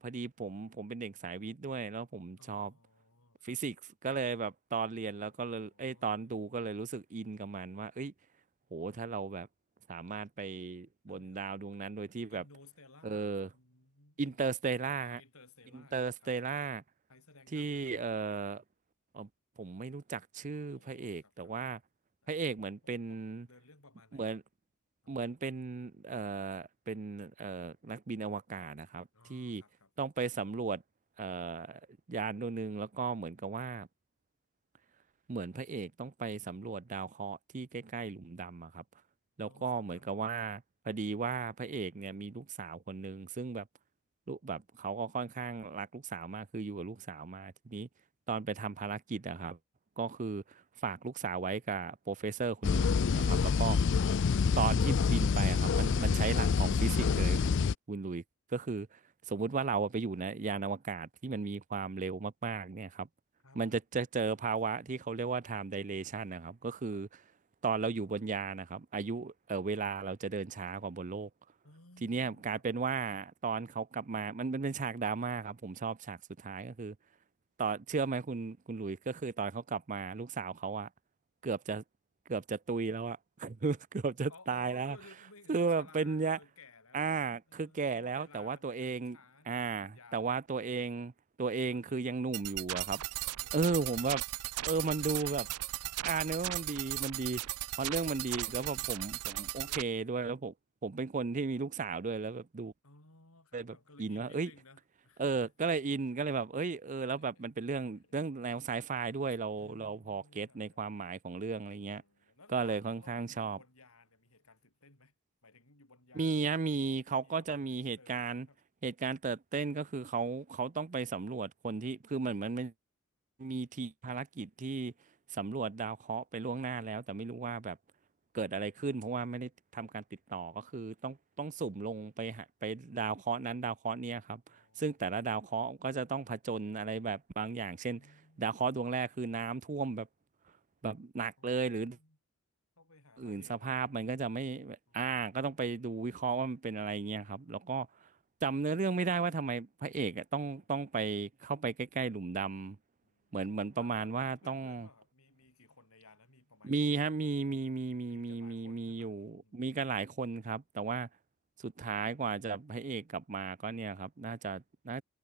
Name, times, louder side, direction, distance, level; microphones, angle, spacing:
voice 1, 0.0-2.7 3.4-3.8 4.0-8.1 8.7-9.5 9.9-12.4 13.0-13.5 14.2-15.2 15.9-16.8 17.5-18.6 19.1-19.3 19.6-21.8 22.3-23.4 24.2-24.4 25.1-29.6 30.0-30.8 31.2-31.8 32.1-33.9 35.3-38.8 39.4-43.6 44.3-47.9 48.3-49.6 50.0-53.8 54.5-58.2 58.5-59.0 59.3-63.1 63.6-67.2 67.6-71.3 72.0-76.9 77.6-80.9 81.4-81.8 82.3-85.0 85.5-86.4 86.9-89.2 89.5-91.1 91.4-93.0 93.5-94.2 94.7-95.4 96.1-97.4 97.8-100.5 100.8-102.7 103.5-104.5 105.2-112.0 112.5-113.6 116.2-118.5 118.8-122.7 123.4-124.9 125.3-127.8 128.3-130.0 130.3-138.0 138.4-140.1 140.8-142.0 143.2-147.9 148.4-152.8 153.3-154.9 156.6-161.1 161.6-165.0, right 4 dB, 35° right, 0.5 m, -35 dB
voice 2, 2.4-3.8 5.1-6.2 11.1-11.4 12.3-14.6 15.0-16.5 17.1-18.0 20.5-21.7 22.2-22.4 23.1-24.3 25.0-25.1 29.1-29.9 39.4-40.0 63.4-63.8 71.6-72.7 73.1-73.2 84.3-90.3 90.8-90.9 91.7-92.3 93.2-94.3 94.6-95.5 95.8-96.7 98.4-98.8 99.5-100.4 102.8-105.7 107.0-107.5 107.8-108.2 109.6-110.9 111.9-115.1 115.4-116.5 116.9-118.6 134.5-134.9 137.9-139.0 141.4-142.2 142.8-143.9 144.9-145.4 146.7-147.9 153.0-157.0 158.1-159.9, left 3 dB, 75° left, 7.4 m, -60 dB
sound 1, 52.6-57.7, left 5 dB, 55° left, 0.4 m, -27 dB
sound 2, 92.3-99.8, right 16 dB, 90° right, 0.4 m, -37 dB
head